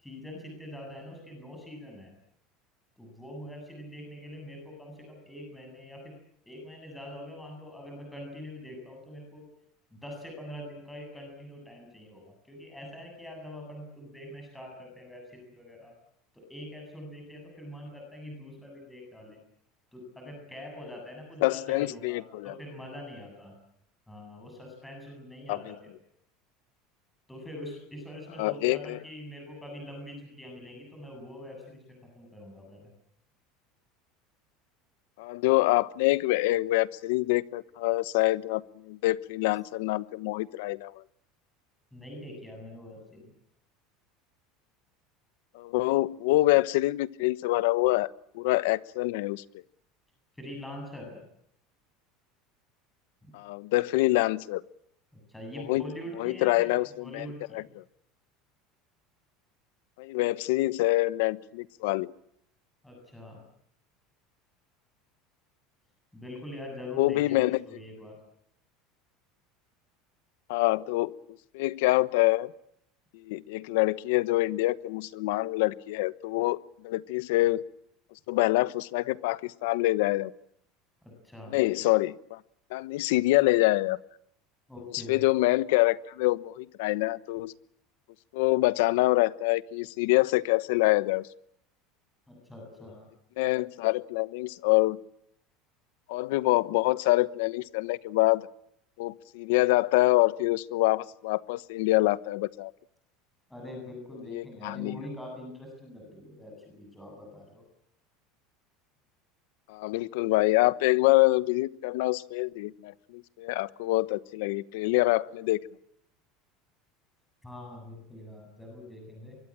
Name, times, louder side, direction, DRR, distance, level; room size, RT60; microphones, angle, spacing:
voice 1, 0.0-2.1 3.0-6.2 6.5-9.5 9.9-15.9 16.3-19.4 19.9-23.5 24.1-25.9 27.3-32.9 41.9-43.3 50.4-51.2 53.2-53.3 55.1-57.7 62.8-63.4 66.1-68.2 81.0-81.6 84.7-85.2 92.3-93.1 103.5-107.6 117.4-119.4, left 1 dB, 5° left, 1 dB, 7.7 m, -44 dB
voice 2, 21.4-22.5 25.5-25.7 28.4-29.0 35.2-40.9 45.5-48.1 48.3-49.4 53.3-54.6 55.7-55.8 56.2-57.3 57.5-57.8 60.0-62.1 67.0-67.6 70.5-71.1 71.5-72.5 73.3-77.6 78.3-80.3 81.5-82.4 82.7-84.0 84.9-87.5 88.3-91.3 93.4-95.0 96.1-98.5 99.0-102.7 104.3-105.0 109.7-115.6, left 19 dB, 75° left, 17 dB, 1.0 m, -26 dB
24.5 x 22.5 x 8.7 m, 0.73 s
cardioid pair, 175°, 0 cm